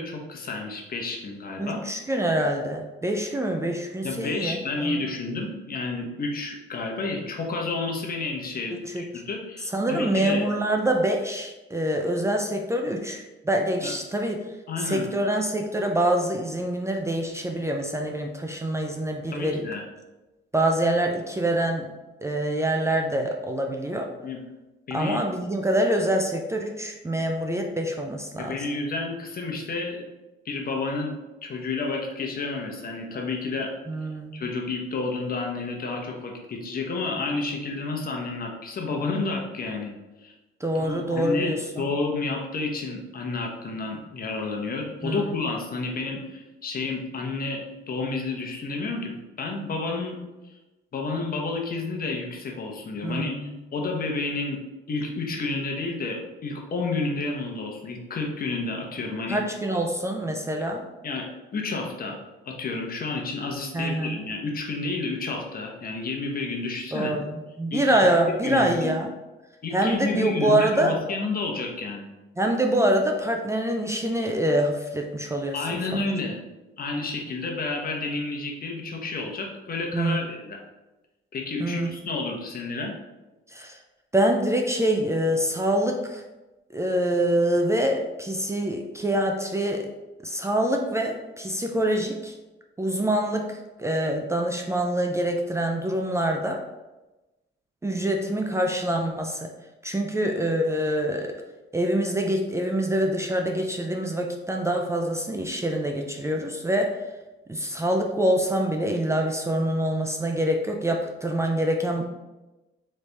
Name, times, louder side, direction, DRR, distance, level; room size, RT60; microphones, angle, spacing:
voice 1, 0.0-1.8 4.0-10.5 13.8-13.9 14.7-15.1 19.3-19.8 24.2-24.4 24.9-25.2 28.4-30.0 30.4-31.2 31.4-33.7 34.3-39.9 40.2-40.3 40.7-50.2 50.9-54.6 54.9-59.4 61.0-61.3 61.5-62.2 62.4-67.2 67.7-68.0 68.4-69.0 69.6-72.1 75.5-76.4 76.8-80.6 81.3-82.9, left 3 dB, 50° left, 1 dB, 0.9 m, -30 dB
voice 2, 1.6-5.0 8.9-9.0 9.7-14.4 14.8-19.6 20.5-21.9 22.2-24.1 24.9-28.5 33.9-34.4 40.6-41.9 45.0-45.4 53.0-53.5 59.3-60.8 63.7-64.2 66.9-69.1 69.7-70.9 72.4-76.0 79.9-80.2 81.6-82.0 83.5-83.8 84.1-86.2 86.7-89.9 90.2-92.3 92.8-96.6 97.8-99.5 99.8-101.4 101.7-107.0 107.5-112.1, right 1 dB, 15° right, 2 dB, 0.4 m, -25 dB
3.9 x 3.3 x 3.4 m, 1.1 s
cardioid pair, 90°, 20 cm